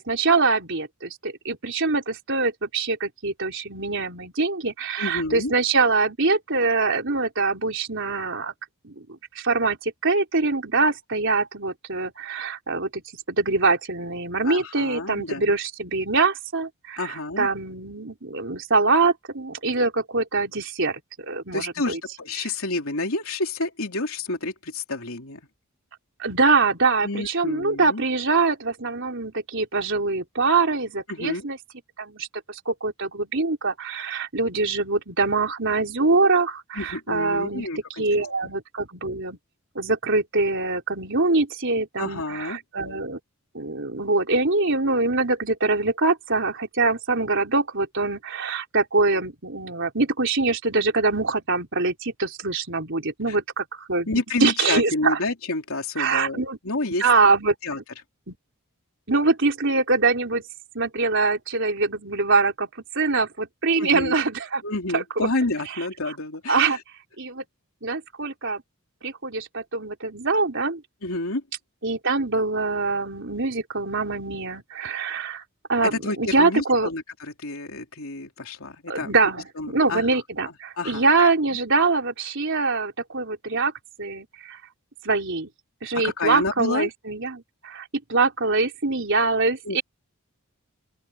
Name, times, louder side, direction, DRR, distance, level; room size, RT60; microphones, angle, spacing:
voice 1, 0.0-8.5 8.8-13.0 13.3-22.0 22.4-22.5 26.2-31.6 32.0-37.7 38.0-39.4 39.7-43.2 43.5-55.2 56.0-56.6 57.0-57.5 58.3-58.4 59.1-60.4 60.7-62.7 62.9-64.6 64.9-65.3 66.5-66.8 67.2-67.4 67.8-68.6 69.0-70.8 71.8-75.4 75.7-76.9 78.9-83.7 84.0-84.6 85.0-85.5 85.8-89.8, right 3 dB, 55° right, 4.3 m, -24 dB
voice 2, 5.0-5.5 14.4-15.6 17.0-17.5 21.5-25.4 27.0-28.0 31.1-31.5 36.7-38.5 42.0-42.6 53.3-53.4 54.1-57.0 57.6-57.8 63.8-64.1 64.6-66.8 71.0-71.4 75.9-79.1 79.6-80.0 80.4-81.1 81.5-81.6 86.0-86.9 89.6-89.8, left 2 dB, 70° left, 3.4 m, -29 dB
open air
head